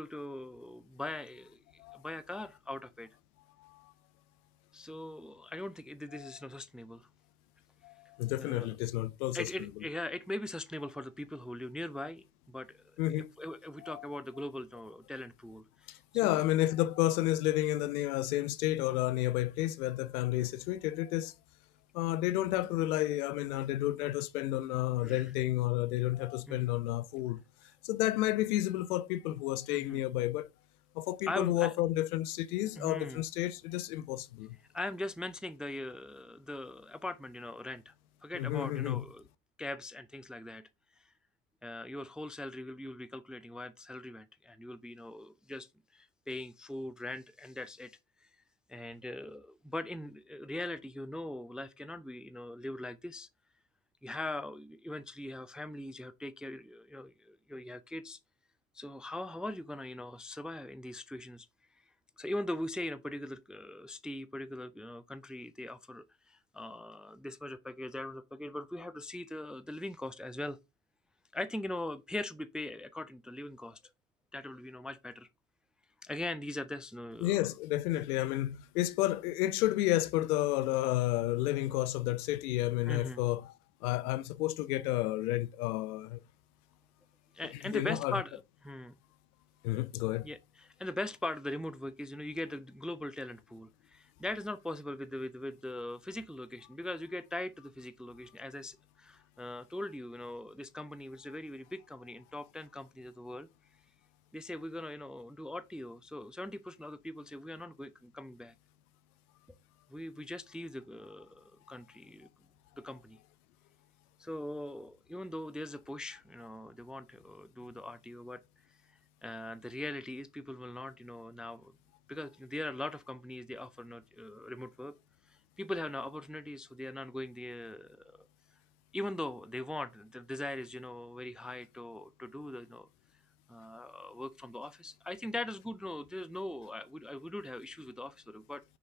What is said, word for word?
to buy buy a car out of it. So I don't think it, this is not sustainable. Definitely, Uh, it is not at all it, it sustainable. Yeah, it may be sustainable for the people who live nearby, but if, Mhm. if we talk about the global, you know, talent pool, Yeah, I so mean, if the person is living in the near, same state or a nearby place where the family is situated, it is uh, they don't have to rely. I mean, uh, they don't have to spend on uh, renting or uh, they don't have to spend on uh, food. So that might be feasible for people who are staying nearby, but uh, for people I'm who are I, from different cities or different mhm. states, it is impossible. I'm just mentioning the uh, the apartment, you know, rent. Forget about, you know, cabs and things like that. Uh, your whole salary will, you will be calculating where the salary went, and you will be, you know, just paying food, rent, and that's it. And uh, but in reality, you know, life cannot be, you know, lived like this. You have eventually you have families, you have to take care, you know, you, you have kids. So how, how are you gonna, you know, survive in these situations? So even though we say in a particular uh, state, particular, you know, country, they offer uh, this much of package, that much of package, but we have to see the the living cost as well. I think, you know, here should be paid according to the living cost. That would be, you know, much better. Again, these are this, you Yes, know, definitely. I mean, it's per it should be as per the uh, living cost of that city. I mean, if uh, I, I'm supposed to get a rent, uh, A- and the you know, best part, uh, hmm, mhm, go ahead. yeah, and the best part of the remote work is, you know, you get the global talent pool. That is not possible with the with, with the physical location, because you get tied to the physical location. As I s- uh, told you, you know, this company, which is a very very big company in top ten companies of the world, they say we're gonna, you know, do R T O. So seventy percent of the people say we are not going coming back. We we just leave the uh, country, the company. So even though there's a push, you know, they want to do the R T O, but uh, the reality is people will not, you know, now, because there are a lot of companies they offer not uh, remote work. People have now opportunities, so they are not going there. Uh, even though they want, the desire is, you know, very high to to do the, you know, uh, work from the office. I think that is good. No, there's no, I would I would have issues with the office work, but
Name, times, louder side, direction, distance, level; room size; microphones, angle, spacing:
voice 1, 0.0-1.6 1.9-3.1 4.7-7.1 8.4-8.7 9.3-12.8 13.1-15.9 16.2-16.4 20.4-20.5 25.0-25.2 26.5-26.7 29.7-30.0 31.3-31.7 32.8-33.2 34.7-37.9 38.2-39.3 39.6-40.7 41.6-45.7 45.9-48.0 48.7-53.3 54.0-58.2 58.7-61.5 62.2-70.6 71.3-73.8 74.3-75.3 76.0-77.5 82.9-83.2 87.3-88.3 88.6-88.9 90.2-103.5 104.3-108.5 109.9-112.3 112.8-113.2 114.2-118.4 119.2-121.7 122.1-124.9 125.6-128.3 128.9-132.9 133.5-138.6, left 1 dB, ahead, 0.4 m, -41 dB
voice 2, 3.6-3.9 6.1-6.4 7.8-9.9 13.0-13.3 13.8-14.1 15.9-21.3 21.9-27.4 27.8-30.5 30.9-34.6 38.3-39.0 77.2-83.5 83.8-86.2 87.4-88.2 89.6-90.3, left 15 dB, 65° left, 0.7 m, -31 dB
6.3 x 4.9 x 3.6 m
figure-of-eight pair, 60°, 49 cm